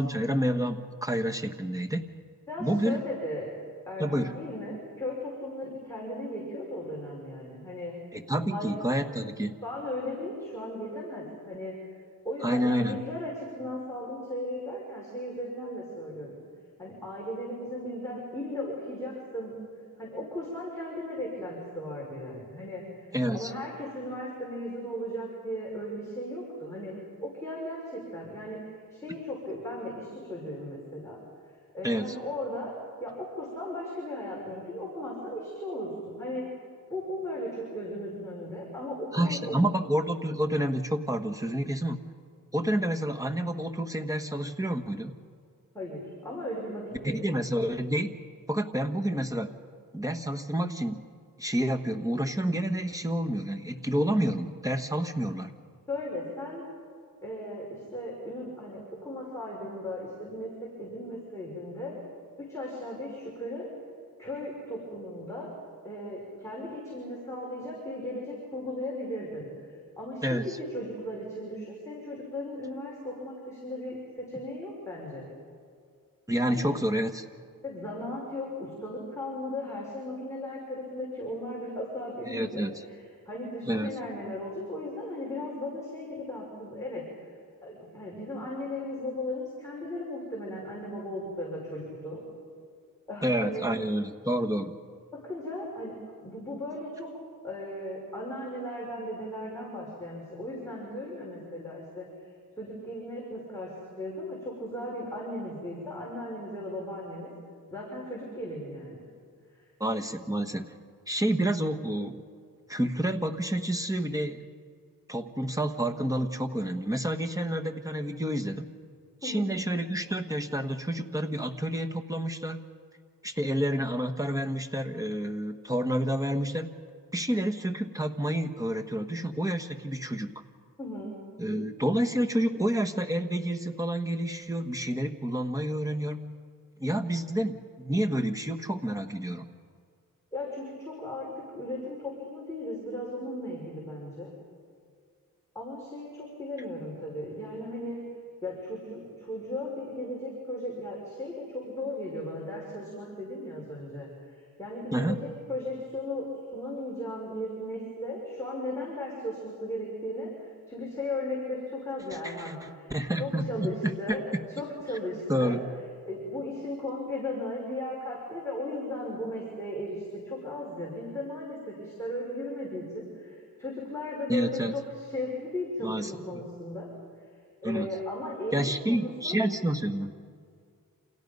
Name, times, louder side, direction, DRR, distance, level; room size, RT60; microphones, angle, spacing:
voice 1, 0.0-2.0 2.6-3.0 4.0-4.3 8.1-9.5 12.4-13.0 23.1-23.5 31.8-32.2 39.1-42.0 42.5-45.1 47.0-48.2 48.5-49.5 49.9-51.0 51.4-55.5 70.2-70.5 76.3-77.2 82.3-82.7 83.7-83.9 93.2-94.8 109.8-110.7 111.1-112.2 112.7-114.5 115.1-118.7 119.2-122.6 123.2-126.7 127.1-130.3 131.4-136.4 136.8-139.5 154.9-155.2 162.2-162.5 162.9-163.7 164.1-164.2 165.3-165.7 174.3-174.7 175.8-176.4 177.6-177.9 178.5-180.1, right 1 dB, 10° right, 5 dB, 1.3 m, -29 dB
voice 2, 2.5-3.5 3.9-8.0 8.5-8.7 9.6-12.0 12.2-16.4 16.8-19.5 20.0-26.9 27.2-31.2 31.7-32.7 33.0-36.4 36.9-39.5 45.7-47.3 55.9-56.6 57.2-62.0 62.4-63.7 64.2-65.5 65.8-69.5 70.0-75.3 76.4-76.7 77.6-82.7 83.3-87.3 87.6-92.2 93.1-93.6 95.1-97.1 97.4-102.1 102.6-107.3 107.7-109.0 119.2-119.5 130.8-131.2 140.3-144.3 145.5-148.0 148.4-162.9 163.2-164.2 164.5-165.6 166.1-176.9 177.6-179.4, left 1 dB, 10° left, -5 dB, 5.8 m, -36 dB
30.0 x 28.0 x 5.4 m, 2.2 s
wide cardioid pair, 135°, 36 cm